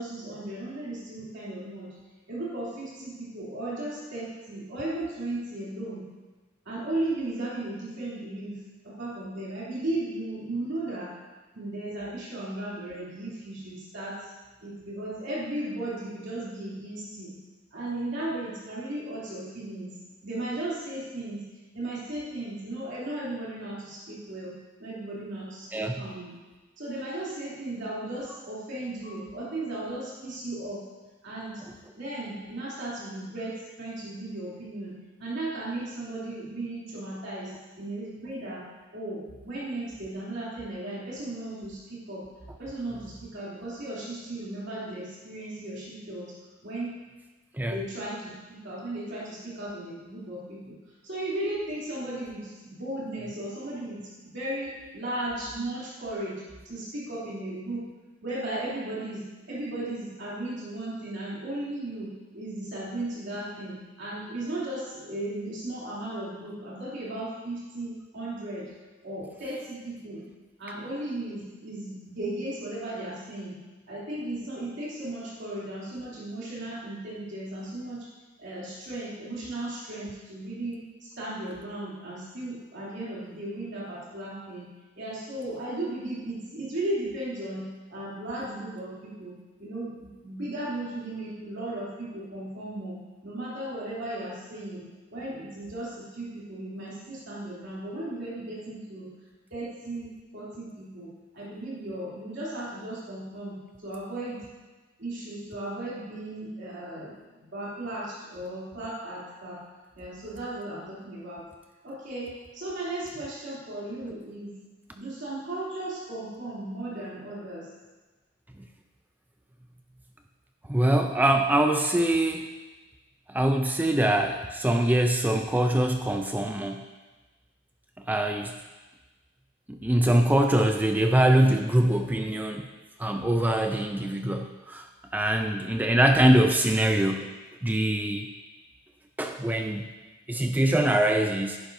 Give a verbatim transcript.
is hundred hundred is still kind of much. A group of fifty people or just thirty or even twenty alone, and only you is having a different belief apart from them, I believe you you know that there's an issue on ground already if you should start it, because everybody will just be against you, and in that way it can really hurt your feelings. They might just say things, they might say things, no eh, not everybody know how to speak well, not everybody know how to speak Yeah. calmly, so they might just say things that will just offend you or things that will just piss you off, and then you now start to regret trying to give your opinion, and that can make somebody really traumatized in a way that, oh, when next there's another thing like that, the person will not want to speak up, the person will not want to speak out because he or she still remember the experience he or she felt when Yeah. they try to speak out, when they try to speak out in a group of people. So you really think somebody with boldness or somebody with very large, much courage to speak up in a group whereby everybody's everybody's agreeing to one thing and only you is disagreeing to that thing. And it's not just a, a small amount of group. I'm talking about fifty, one hundred or thirty people, and only you is, is against whatever they are saying. I think it's so, it takes so much courage and so much emotional intelligence and so much uh, strength, emotional strength to really stand your ground and still at the end of the day win that particular thing. Yeah, so I do believe it's it really depends on um large group of people. You know, bigger groups really make a lot of people conform more. No matter whatever you are saying, when it is just a few people, you might still stand your ground. But when you already getting to thirty, forty people, I believe you're you just have to just conform to avoid issues, to avoid being uh, backlashed or clapped at stuff. Yeah, so that's what I'm talking about. Okay, so my next question for you is: do some cultures conform more than others? Well, um, I would say I would say that some yes, some cultures conform more. Uh, in some cultures, they, they value the group opinion um, over the individual, and in, the, in that kind of scenario, the when a situation arises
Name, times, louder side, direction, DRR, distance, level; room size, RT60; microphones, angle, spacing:
voice 1, 0.0-1.9 2.3-6.0 6.6-8.6 8.8-11.1 11.5-14.3 14.6-17.3 17.7-19.9 20.2-21.4 21.7-24.5 24.8-26.4 26.8-30.8 31.2-31.6 31.9-34.9 35.2-38.6 38.9-42.3 42.6-46.3 46.6-47.0 47.6-50.8 51.0-57.8 58.2-59.2 59.5-68.7 69.0-70.2 70.6-73.6 73.9-78.1 78.4-84.7 85.0-87.6 87.9-89.3 89.6-93.0 93.2-99.1 99.5-103.6 103.8-104.4 105.0-109.6 110.0-111.4 111.8-114.5 114.9-117.7, right 1 dB, 60° right, -8 dB, 3.0 m, -36 dB
voice 2, 120.7-122.4 123.3-126.9 128.1-128.5 129.7-132.7 133.0-134.9 135.1-137.3 137.6-138.3 139.2-139.9 140.3-141.6, right 1 dB, 10° right, 4 dB, 0.4 m, -23 dB
10.5 x 10.0 x 2.7 m, 1.2 s
head